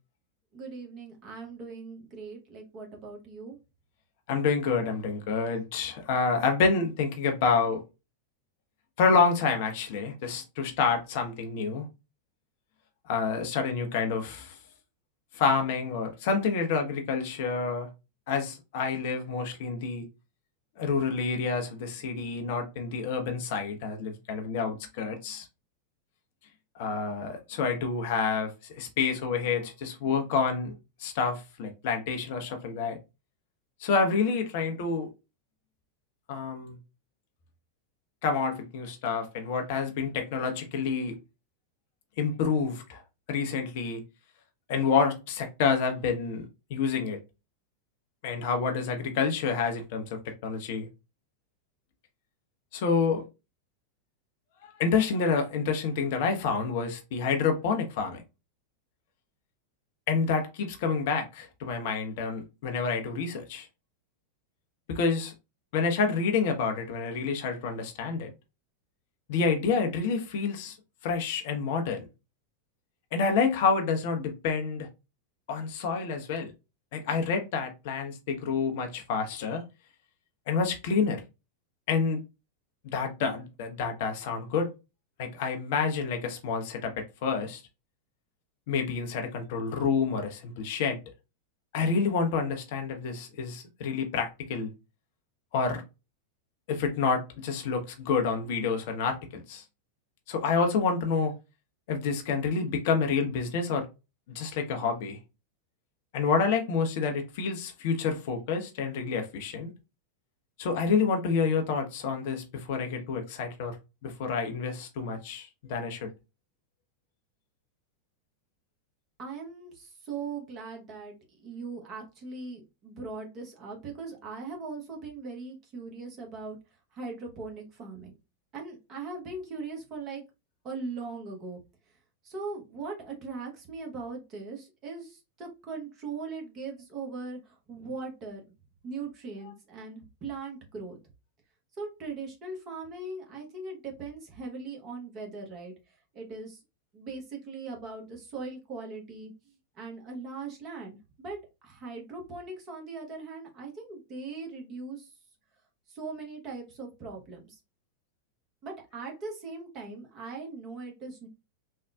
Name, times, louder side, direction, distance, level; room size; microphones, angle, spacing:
voice 1, 0.5-3.6 119.2-126.6 126.9-128.2 128.5-130.2 130.6-131.6 132.2-138.4 138.8-141.0 141.8-146.6 146.9-155.1 155.9-157.6 158.6-161.3, right 4 dB, 30° right, 1.1 m, -40 dB
voice 2, 4.3-7.8 9.0-11.9 13.1-14.6 15.3-17.9 18.3-20.1 20.8-25.5 26.8-33.0 33.8-35.1 36.3-36.8 38.2-41.2 42.2-43.0 43.3-44.0 44.7-47.2 48.2-50.9 52.7-53.2 54.6-58.2 60.1-63.7 64.9-65.3 65.7-68.3 69.3-70.8 71.0-72.1 73.1-74.9 75.5-76.5 76.9-79.6 80.5-81.2 81.9-82.2 82.9-84.7 85.2-87.6 88.7-91.0 91.7-94.7 95.5-95.8 96.7-99.6 100.3-101.3 101.9-103.9 104.3-105.2 106.1-109.7 110.6-113.8 114.0-116.1, left 5 dB, 50° left, 0.6 m, -28 dB
3.5 x 2.2 x 2.3 m
figure-of-eight pair, 90°, 0 cm